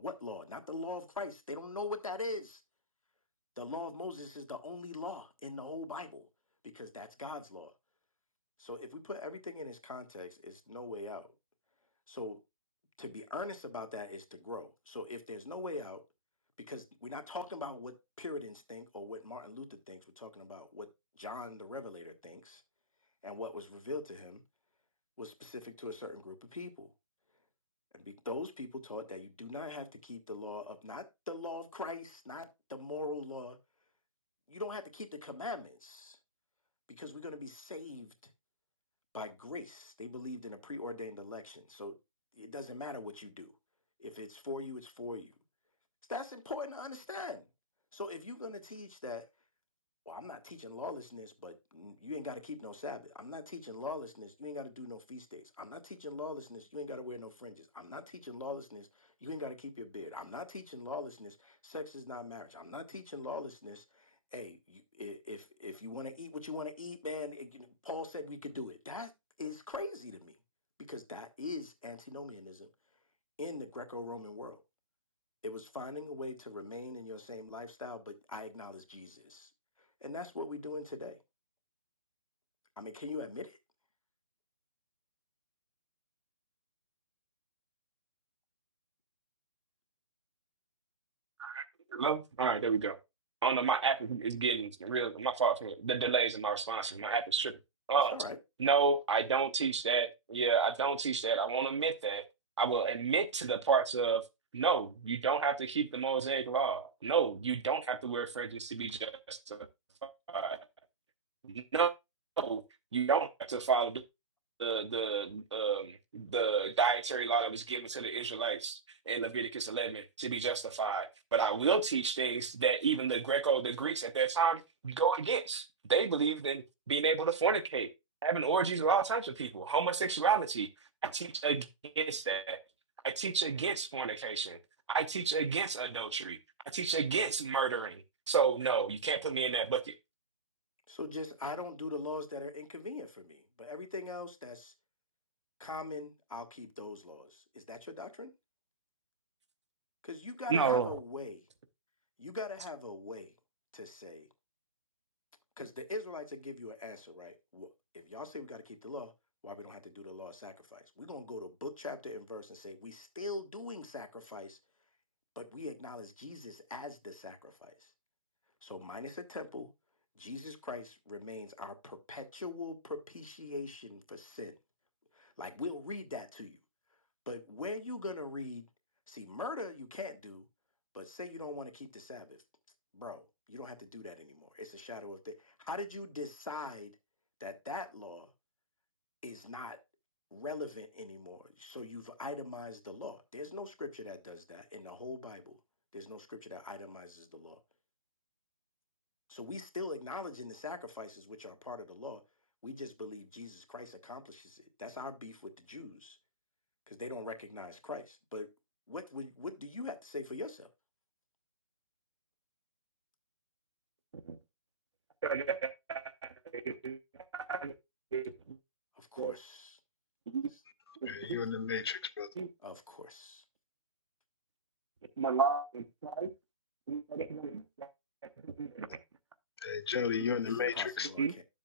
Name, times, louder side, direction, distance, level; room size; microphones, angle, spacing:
voice 1, 0.0-2.6 3.6-6.3 6.6-7.7 8.6-11.3 12.1-12.4 13.0-16.0 16.6-20.9 21.1-22.6 23.2-24.4 25.2-26.9 27.9-33.6 34.5-36.2 36.9-38.3 39.1-42.0 42.3-43.5 44.0-45.3 46.1-47.5 47.9-49.3 50.0-69.1 69.4-70.3 70.9-72.7 73.4-74.6 75.4-79.5 80.0-81.2 82.8-83.6 98.1-98.4 140.9-144.7 145.6-148.3 150.0-151.4 152.2-153.3 153.7-154.3 155.6-157.7 157.9-159.1 159.4-164.6 165.3-167.9 168.6-169.7 170.1-174.5 175.1-176.6 177.3-178.7 179.1-180.5 180.9-182.4 182.9-186.9 187.4-188.3 189.2-189.8 190.3-195.6 195.9-197.6 199.3-202.2 202.6-206.2 206.9-208.5 208.9-210.7 219.0-219.8 220.5-220.6 222.6-223.4 230.4-231.4, left 3 dB, 80° left, 1.5 m, -42 dB
voice 2, 91.9-93.0 93.4-97.5 97.9-98.2 98.6-102.2 102.6-104.2 104.5-109.7 110.0-110.6 111.4-111.9 112.4-112.6 112.9-114.0 114.6-118.8 119.1-127.9 128.2-130.7 131.0-131.7 132.0-132.6 133.0-134.6 134.9-136.4 136.7-139.9 150.5-151.0 214.3-214.4 215.2-217.0 217.3-217.7 218.1-218.6 219.2-219.3 220.3-220.5 221.0-221.4 222.4-222.5 225.2-226.3 226.9-227.9 228.4-228.9 231.2-231.3, right 5 dB, 55° right, 0.7 m, -31 dB
voice 3, 221.1-222.3 229.6-231.1, left 6 dB, 50° left, 0.7 m, -33 dB
11.0 x 7.3 x 2.2 m
figure-of-eight pair, 145°, 17 cm